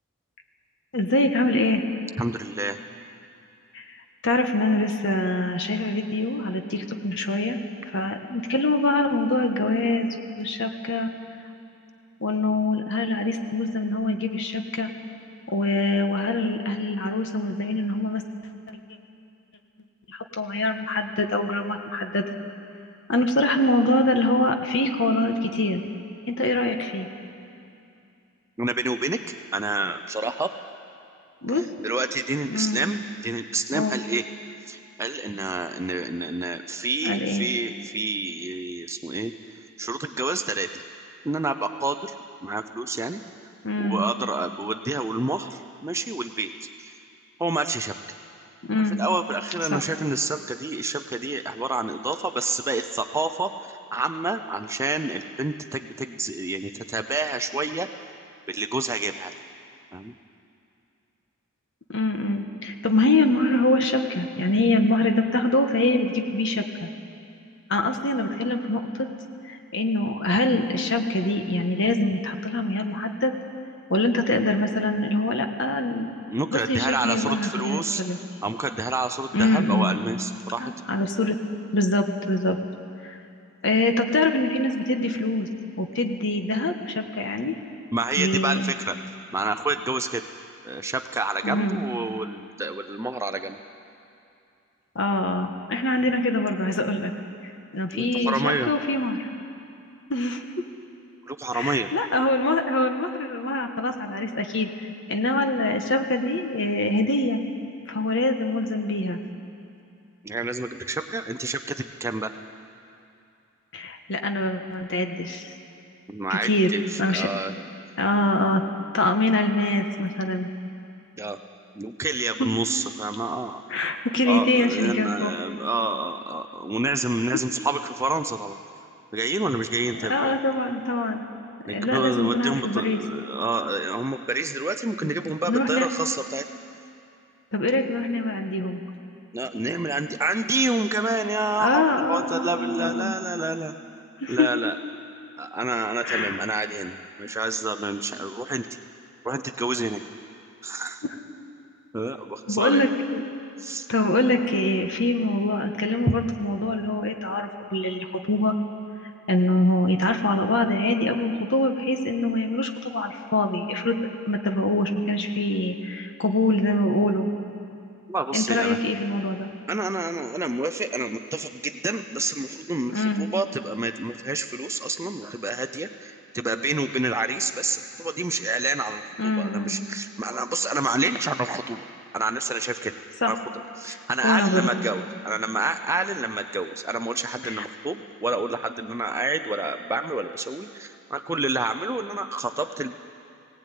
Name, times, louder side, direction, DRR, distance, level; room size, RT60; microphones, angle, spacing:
voice 1, 0.9-1.8 3.7-3.8 4.2-7.6 7.9-11.1 12.2-14.9 15.5-18.2 20.1-22.2 23.1-25.8 26.3-27.1 31.4-31.7 32.5-32.9 33.7-34.0 37.0-37.5 43.6-44.0 48.6-49.0 49.7-49.9 61.9-66.9 67.7-69.1 69.5-73.3 73.9-76.1 76.5-78.2 79.3-80.0 80.6-81.4 81.7-82.6 83.0-83.2 83.6-85.5 85.8-87.6 88.2-88.7 91.4-91.8 94.9-97.1 97.4-99.3 100.1-100.4 101.5-104.7 105.1-107.4 107.9-109.2 113.7-115.5 116.3-116.7 117.0-117.3 118.0-118.6 118.9-120.5 122.4-122.5 123.7-125.3 130.1-131.2 131.7-133.0 135.5-135.9 137.5-138.8 141.6-143.1 144.2-144.5 146.0-146.4 151.0-151.1 152.5-153.2 153.9-158.6 159.3-167.3 168.3-169.5 172.9-173.3 179.2-179.8 183.2-183.3 183.9-184.0 184.2-184.7 187.4-187.6, left 2 dB, 60° left, 6 dB, 1.4 m, -24 dB
voice 2, 2.2-2.8 28.6-30.5 31.5-34.2 34.7-39.3 39.8-40.8 41.2-42.1 42.4-43.2 43.8-46.5 46.8-46.9 47.4-47.9 49.0-57.9 58.5-59.3 59.9-60.1 76.3-78.0 78.4-80.7 87.9-89.0 89.3-90.3 90.6-93.6 97.9-98.7 101.3-101.9 110.2-112.3 116.1-117.5 121.2-121.4 121.8-123.6 124.3-128.6 129.1-130.3 131.7-136.4 139.3-143.7 144.3-144.8 145.4-148.8 149.2-150.0 150.6-151.0 151.9-152.8 153.6-153.9 156.1-156.2 168.1-168.8 169.7-181.8 182.1-183.0 183.3-192.9, right 2 dB, 15° right, 8 dB, 0.5 m, -28 dB
18.5 x 18.0 x 9.2 m, 2.5 s
head